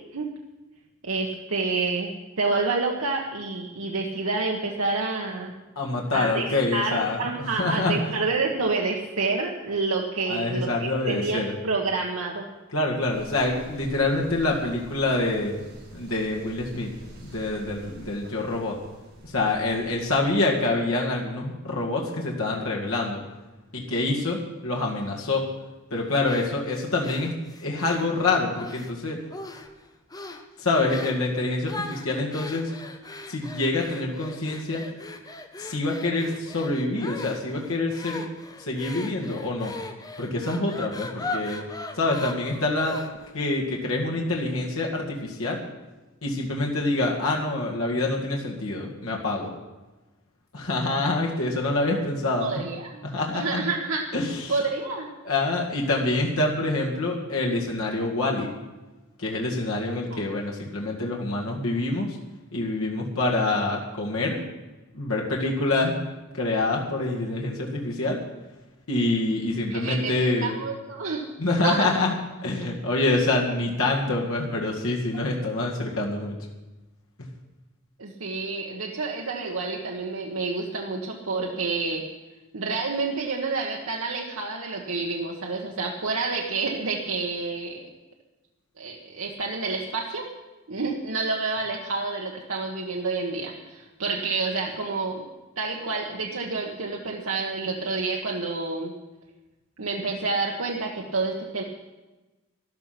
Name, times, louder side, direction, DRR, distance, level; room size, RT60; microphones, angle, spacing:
voice 1, 1.0-5.5 6.1-12.4 52.4-53.0 53.3-54.0 54.5-55.1 60.1-60.2 69.7-71.2 71.6-71.9 78.0-82.0 82.5-87.8 88.8-90.3 90.7-95.2 95.6-98.9 99.8-101.6, right 3 dB, 80° right, -1 dB, 1.3 m, -28 dB
voice 2, 5.8-8.0 10.3-11.5 12.7-15.6 15.9-16.9 17.2-18.8 19.2-23.2 23.7-25.5 25.9-27.3 27.6-29.2 30.6-32.7 33.3-34.8 35.6-38.3 38.7-39.7 40.2-41.6 42.0-43.0 43.3-45.6 46.2-49.5 50.5-52.7 53.0-53.6 54.1-54.5 55.2-58.5 59.2-62.2 62.5-64.4 64.9-65.9 66.3-68.2 68.9-70.5 71.4-72.2 72.4-76.3, left 2 dB, 85° left, -2 dB, 2.0 m, -26 dB
sound 1, 13.1-20.2, equal, 55° right, 5.3 m, -47 dB
Content warning, 26.2-28.9 29.3-29.8 30.1-30.5 30.9-31.3 31.7-43.3, left 3 dB, 20° left, 0.9 m, -39 dB
13.0 x 12.0 x 5.9 m, 1.1 s
head